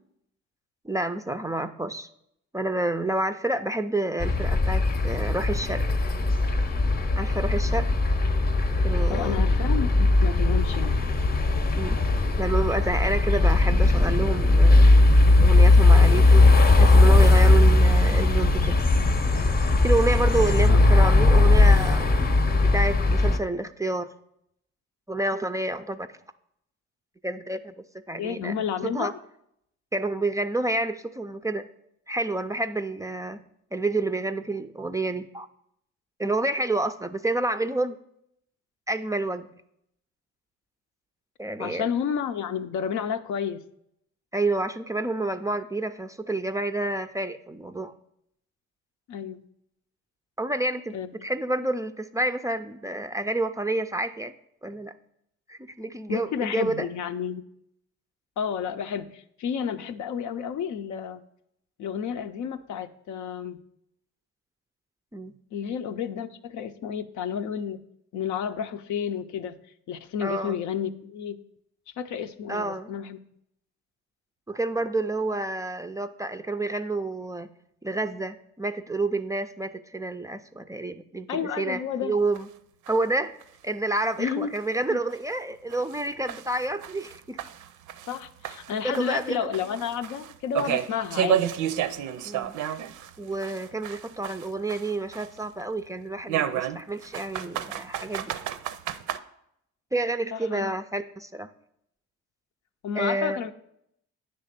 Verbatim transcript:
لا بصراحة ما اعرفهاش. وانا ب... لو على الفرق بحب الفرقة بتاعت روح الشرق. عارفة روح الشرق؟ اه انا يعني عارفاها بس ما سمعتلهمش يعني. مم. لما ببقى زهقانة كده بحب اشغل لهم اغنياتهم على اليوتيوب، بحيث ان هما بيغيروا ال- المود كده. في الاغنية برضو اللي هم كانوا عاملين اغنية بتاعت مسلسل الاختيار، اغنية وطنية يعتبر، كانت بدايتها بص في ايه عينينا، هما اللي عاملينها؟ صوتها كانوا بيغنوها يعني بصوتهم وكده. حلوة، انا بحب ال- الفيديو اللي بيغنوا فيه الاغنية دي. الاغنية حلوة اصلا بس هي طالعة منهم اجمل وجه عشان يعني. هما يعني متدربين عليها كويس. ايوه عشان كمان هم مجموعة كبيرة، فالصوت الجماعي ده فارق في الموضوع. ايوه. عموما يعني انت آه، بتحبي برضو ال- تسمعي مثلا اغاني وطنية ساعات يعني ولا لا؟ ليكي الجو بصي في الجو بحب ده؟ يعني. اه لا بحب. في انا بحب قوي قوي قوي ال- الاغنيه القديمه بتاعت آم، مم. اللي هي الاوبريت ده مش فاكره اسمه ايه، بتاع اللي هو بيقول ان العرب راحوا فين وكده، اللي حسين الجسمي اه بيغني فيه. مش فاكره اسمه ايه بس اه. انا بحب. وكان برضو اللي هو اللي هو بتاع اللي كانوا بيغنوا لغزة، ماتت قلوب الناس ماتت فينا القسوة تقريبا، يمكن ايوه ايوه نسينا هو في ده. يوم. هو ده، ان العرب اخوة، كانوا بيغنوا الاغنية. الاغنية دي كانت بتعيطني. صح. انا لحد كانوا بقى دلوقتي لو بيحطوا لو انا قاعده كده واقعد Okay, اسمعها take like a عادي. few steps and then stop now. وكانوا بيحطوا على الأغنية دي مشاهد صعبة قوي، كان الواحد Now ما run. بيستحملش يعني الحاجات دي. في أغاني فعلا. كتيرة حلوة الصراحة. هم عارفه آه كانوا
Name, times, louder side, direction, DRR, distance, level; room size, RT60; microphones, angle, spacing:
voice 1, 0.8-2.1 2.5-5.8 6.5-6.6 7.2-7.9 8.8-9.4 11.8-12.1 12.4-14.9 15.4-18.8 19.8-22.1 22.6-24.1 25.1-26.1 27.2-27.7 28.1-28.5 28.8-29.1 29.9-31.7 32.1-33.4 33.7-35.5 36.2-38.0 38.9-39.5 41.4-41.9 44.3-47.9 50.4-51.0 51.2-54.3 54.6-54.9 55.5-56.9 65.1-65.3 70.2-70.6 72.5-72.9 74.5-77.5 77.8-82.5 82.9-83.3 83.6-87.4 88.8-89.5 92.2-92.6 93.2-98.4 99.9-101.5 103.0-103.4, right 2 dB, 10° right, 8 dB, 0.3 m, -29 dB
sound 1, 4.2-23.4, left 2 dB, 30° left, 0.7 m, -19 dB
voice 2, 9.1-11.0 20.7-20.9 28.1-29.1 41.6-43.6 49.1-49.4 50.9-51.3 56.1-57.4 58.4-61.2 61.8-63.6 65.5-67.8 68.1-69.6 69.9-71.4 71.9-73.2 81.3-82.1 84.2-84.5 84.9-85.0 88.1-91.5 100.3-100.7 102.8-103.5, left 7 dB, 75° left, 10 dB, 0.6 m, -31 dB
sound 2, 82.4-82.5 82.9-83.0 83.4-83.5 84.0-84.1 84.6-84.7 85.1-85.2 85.7-88.2 88.4-93.1 93.4-95.5 96.3-99.2, right 10 dB, 80° right, 0.6 m, -31 dB
9.3 x 3.4 x 6.5 m, 0.75 s
cardioid pair, 90°, 30 cm